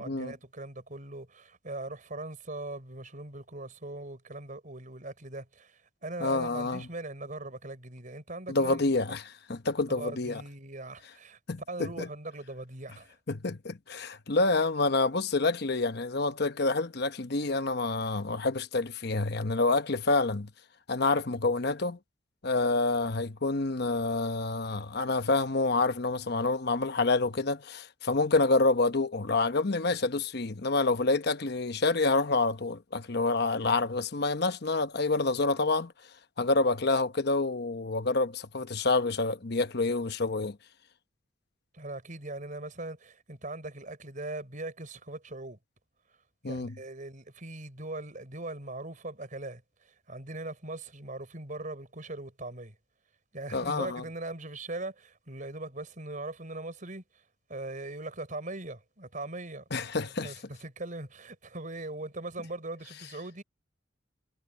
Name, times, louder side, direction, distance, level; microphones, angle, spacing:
voice 1, 0.0-9.2 9.9-11.4 11.7-13.1 41.7-45.6 46.5-52.7 53.3-57.0 57.5-59.6 60.2-63.4, right 2 dB, 45° right, 4.6 m, -40 dB
voice 2, 6.2-6.9 8.5-10.4 11.5-12.1 13.3-20.5 20.9-22.0 22.4-35.9 36.4-40.6 46.4-46.7 53.5-54.0 59.7-60.3, left 3 dB, 55° left, 1.0 m, -28 dB
head